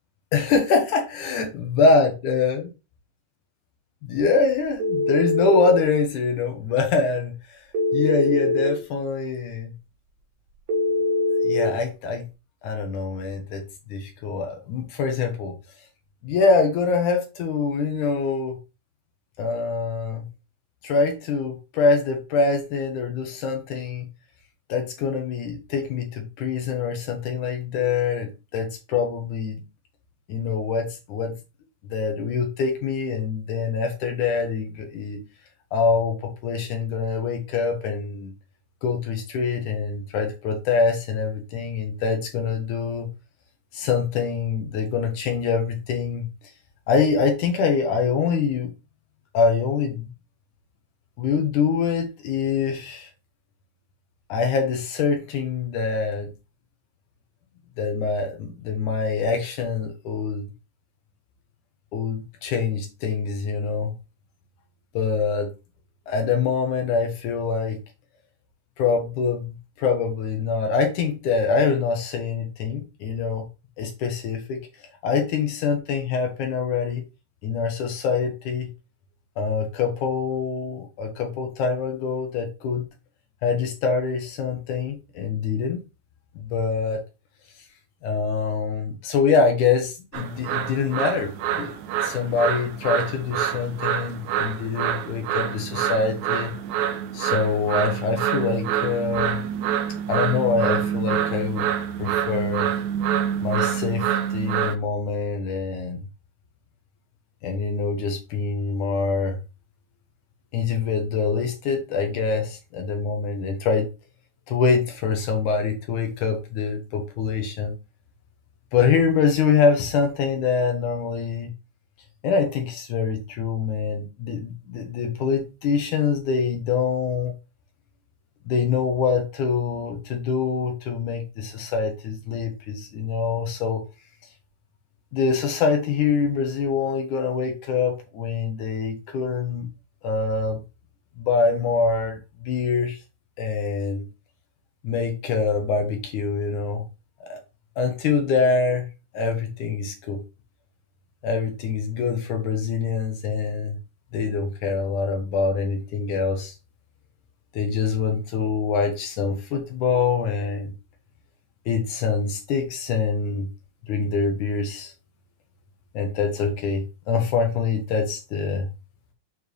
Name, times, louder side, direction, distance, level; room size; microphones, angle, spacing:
voice 1, 0.3-2.7 4.0-7.7 7.9-9.8 11.4-12.3 12.6-15.6 16.2-18.6 19.4-20.3 20.8-24.1 24.7-29.6 30.3-31.4 31.9-35.2 35.7-38.3 38.8-43.1 43.7-46.3 46.9-48.7 49.3-50.1 51.2-53.1 54.3-56.3 57.8-60.5 61.9-63.9 64.9-65.5 66.1-67.8 68.8-73.5 73.8-77.0 77.4-78.7 79.4-82.9 83.4-85.8 86.4-87.0 88.0-91.8 92.0-96.5 97.1-99.4 100.1-101.7 102.0-102.7 103.4-106.0 107.4-109.4 110.5-113.9 114.5-117.7 118.7-121.5 122.2-127.3 128.5-133.8 135.1-139.7 140.0-140.6 141.2-143.0 143.4-144.1 144.8-146.9 147.2-147.4 147.8-148.9 149.1-150.2 151.2-153.8 154.1-156.6 157.5-160.7 161.7-163.5 163.8-164.9 165.9-168.7, left 5 dB, 70° left, 2.0 m, -24 dB
Telephone, 4.8-5.8 7.7-8.8 10.7-11.7, left 2 dB, 60° right, 1.7 m, -22 dB
sound 1, 90.1-104.8, right 10 dB, 80° right, 2.3 m, -26 dB
6.9 x 4.3 x 3.2 m
omnidirectional pair, 4.5 m